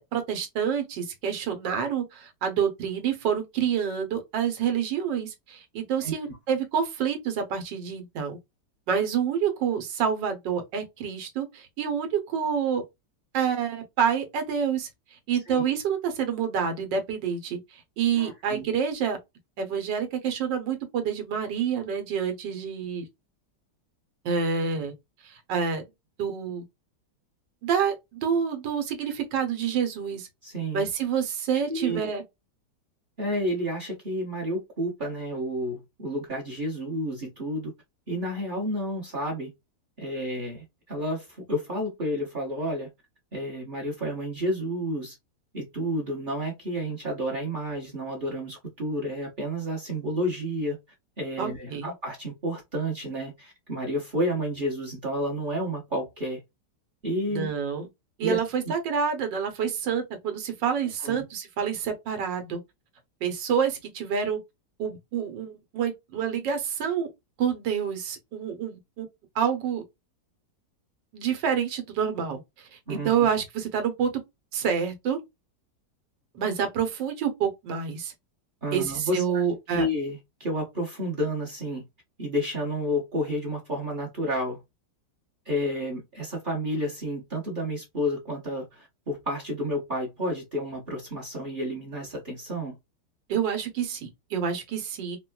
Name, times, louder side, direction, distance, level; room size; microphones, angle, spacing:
voice 1, 0.1-8.4 8.9-12.8 13.3-14.9 15.3-19.2 19.6-23.0 24.2-24.9 25.2-25.8 26.2-26.6 27.6-30.3 30.7-32.2 51.4-51.9 57.3-57.9 58.2-62.6 63.2-64.4 64.8-67.1 67.4-69.0 69.3-69.8 71.1-72.7 73.0-74.1 74.5-75.2 76.3-78.1 78.7-79.9 93.3-95.2, right 7 dB, 85° right, 1.6 m, -28 dB
voice 2, 18.1-18.6 30.4-30.8 31.7-32.1 33.2-37.7 38.1-39.5 40.0-42.9 43.3-45.2 45.5-50.8 51.2-56.4 57.0-57.5 58.2-58.4 58.6-58.7 61.0-61.2 72.9-73.3 78.6-79.4 79.7-81.9 82.2-84.6 85.4-92.8, equal, 35° right, 1.0 m, -30 dB
4.3 x 2.2 x 2.2 m
omnidirectional pair, 1.9 m